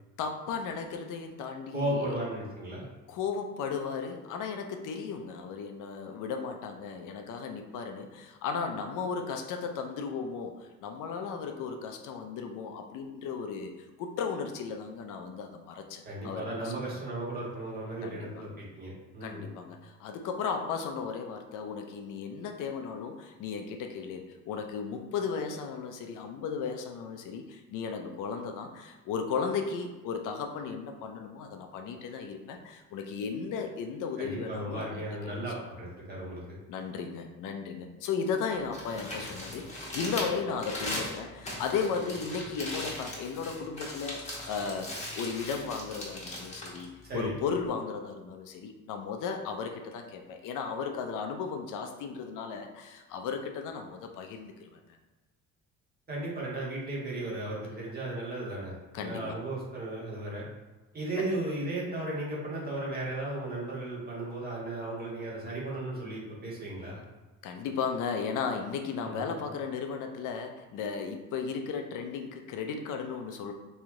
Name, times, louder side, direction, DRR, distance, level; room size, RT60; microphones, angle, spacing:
voice 1, 0.2-2.1 3.1-13.7 14.0-16.7 18.0-18.6 19.2-35.4 36.7-44.9 45.2-54.8 58.9-59.3 61.2-61.4 67.4-73.5, left 5 dB, 70° left, 4 dB, 0.6 m, -35 dB
voice 2, 1.7-2.9 16.0-19.5 34.2-36.4 47.1-47.3 56.1-60.5 60.9-67.0 69.0-69.3, right 1 dB, 30° right, -5 dB, 1.4 m, -35 dB
Crumpling crinkling, 38.7-47.7, left 1 dB, 20° left, 1.1 m, -39 dB
3.2 x 3.0 x 3.6 m, 1.2 s
cardioid pair, 125°, 32 cm